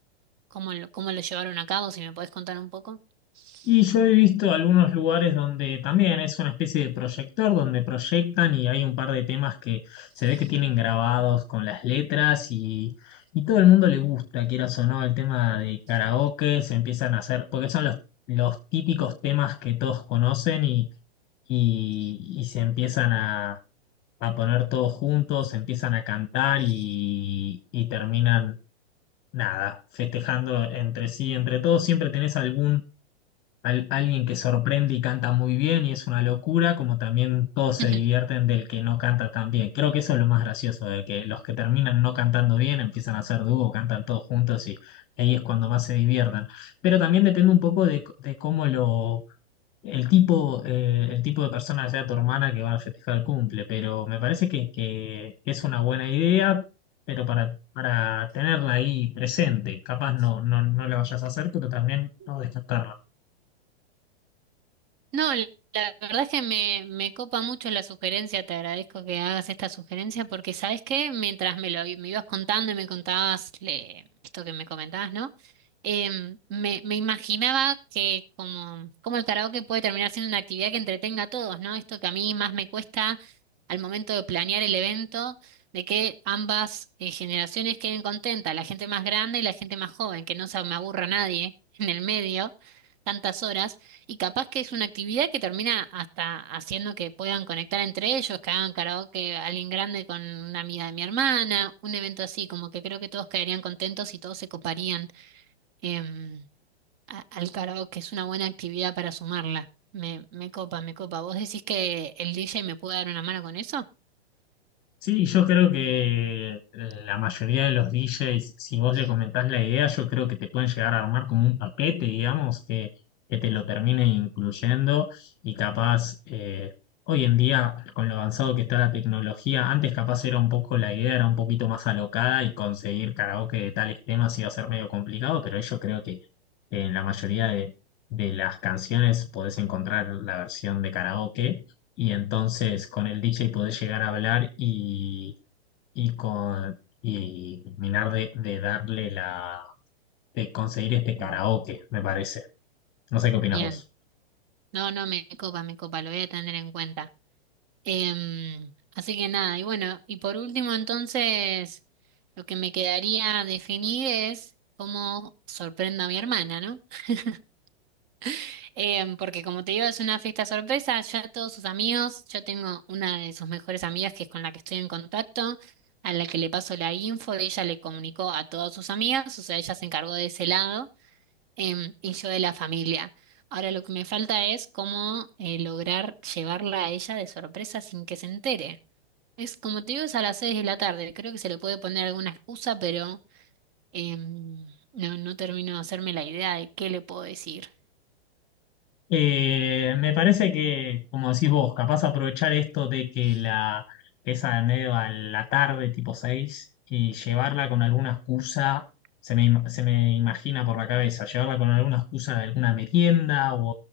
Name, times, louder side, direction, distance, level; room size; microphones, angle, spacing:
voice 1, 0.5-3.0 3.4-3.7 37.8-38.0 65.1-65.5 65.7-74.0 74.3-75.3 75.8-83.3 83.7-91.5 91.8-92.7 93.1-105.3 105.8-106.5 107.1-109.7 109.9-113.8 151.2-151.4 153.5-153.8 154.7-157.1 157.9-161.8 162.5-164.5 164.8-167.4 168.2-175.7 176.0-180.9 181.6-183.1 183.5-188.8 189.4-193.2 193.9-197.7, right 9 dB, 30° right, 0.8 m, -30 dB
voice 2, 3.6-18.0 18.3-20.9 21.5-23.6 24.2-28.6 29.3-32.8 33.6-49.2 49.8-56.6 57.1-63.0 115.0-122.9 123.3-126.7 127.1-136.2 136.7-137.7 138.1-141.6 142.0-145.3 146.0-146.8 147.0-149.7 150.3-152.5 153.1-153.8 199.1-206.6 206.9-208.8 209.2-213.7, left 13 dB, 30° left, 0.9 m, -25 dB
18.0 x 6.8 x 4.0 m
hypercardioid pair, 135°, 32 cm